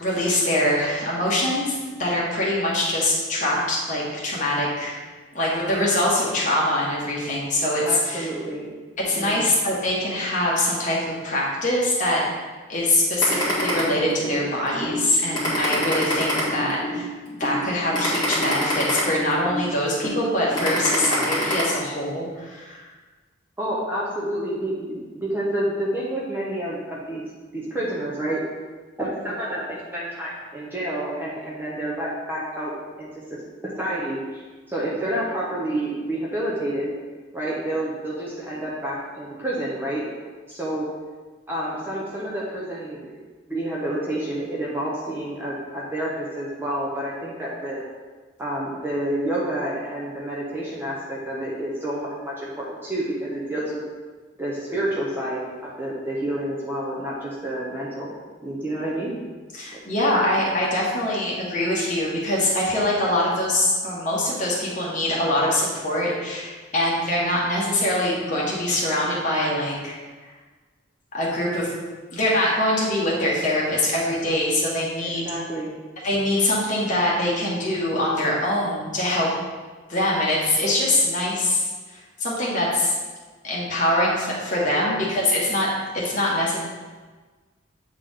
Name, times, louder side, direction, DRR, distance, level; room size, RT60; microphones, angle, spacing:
voice 1, 0.0-5.0 5.3-8.3 9.0-11.0 11.2-12.2 12.7-22.9 59.5-69.9 71.1-71.7 72.1-75.3 76.0-79.3 79.9-81.7 82.2-82.9 83.4-86.6, left 1 dB, 40° left, -5 dB, 1.4 m, -23 dB
voice 2, 7.8-8.7 9.1-9.5 23.6-27.3 27.5-28.4 29.0-36.9 37.3-40.1 40.5-40.9 41.5-43.2 43.5-47.8 48.4-53.8 54.4-58.1 58.4-59.2 59.7-59.8 75.0-75.8 84.6-84.9, right 1 dB, 10° right, -6 dB, 0.8 m, -29 dB
sound 1, 13.2-14.4 14.8-15.0 15.3-17.0 17.4-17.6 17.9-19.6 20.0-20.2 20.6-21.6, left 1 dB, 25° left, 1.8 m, -25 dB
8.2 x 3.6 x 3.7 m, 1.4 s
head